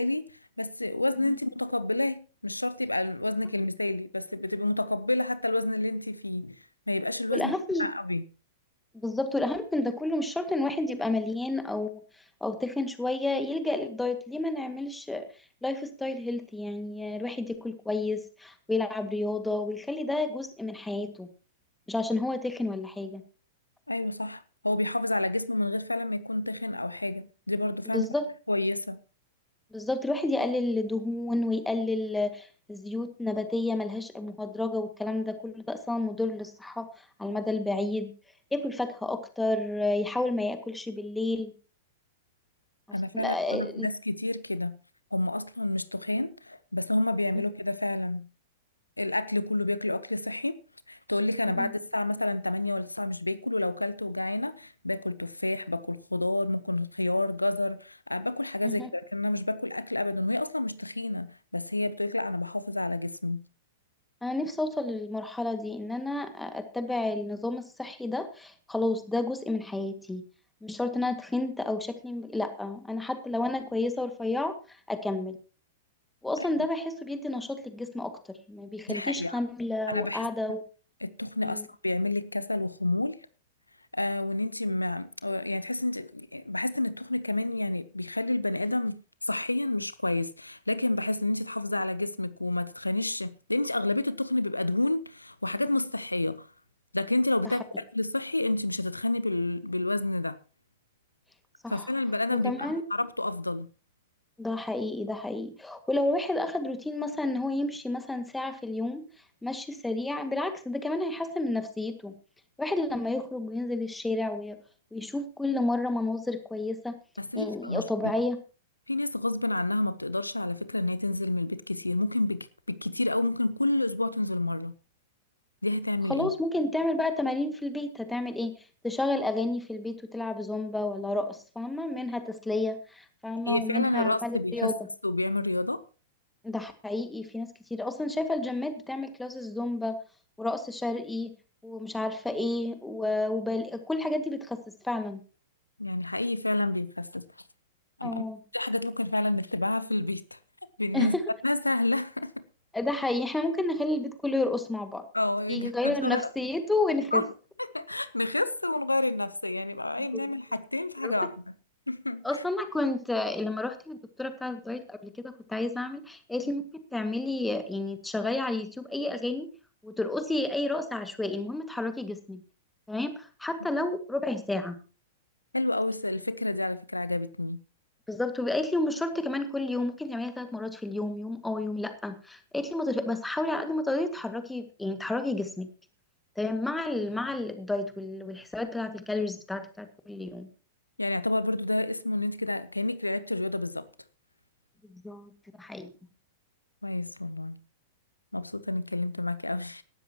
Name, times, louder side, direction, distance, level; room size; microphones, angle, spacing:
voice 1, 0.0-7.5 7.8-8.2 23.9-28.1 28.5-29.0 42.9-44.8 45.1-48.3 49.0-50.5 50.9-63.4 76.4-76.5 78.9-79.4 79.9-80.3 81.0-83.2 83.9-96.5 96.9-100.4 101.7-103.7 117.2-117.9 118.9-124.7 125.6-126.3 133.5-134.7 135.0-135.8 145.8-147.2 148.0-148.2 148.5-150.4 150.8-151.1 151.4-152.4 155.1-156.3 157.1-157.3 157.6-161.3 161.9-162.4 175.5-177.6 191.0-193.9 196.8-197.6 198.3-199.8, left 2 dB, 85° left, 0.7 m, -29 dB
voice 2, 7.3-7.9 8.9-12.0 12.4-15.3 15.6-21.3 21.9-23.2 27.9-28.3 29.7-38.1 38.5-41.5 43.1-43.9 51.6-51.7 58.6-58.9 64.2-70.2 70.6-75.4 76.2-80.6 81.4-81.7 97.4-97.6 101.6-101.9 102.3-102.8 104.4-109.1 109.4-112.1 112.6-114.6 114.9-117.0 117.3-118.4 126.1-134.7 136.4-140.0 140.4-141.3 141.6-145.2 148.0-148.4 150.9-151.3 152.7-155.0 155.5-157.2 160.1-160.2 161.0-161.1 162.2-166.6 166.9-169.5 169.8-172.4 172.9-174.8 178.1-185.7 186.4-190.5 194.8-195.3 195.6-195.9, left 2 dB, 5° left, 1.9 m, -31 dB
18.0 x 13.0 x 2.9 m
figure-of-eight pair, 100°, 0 cm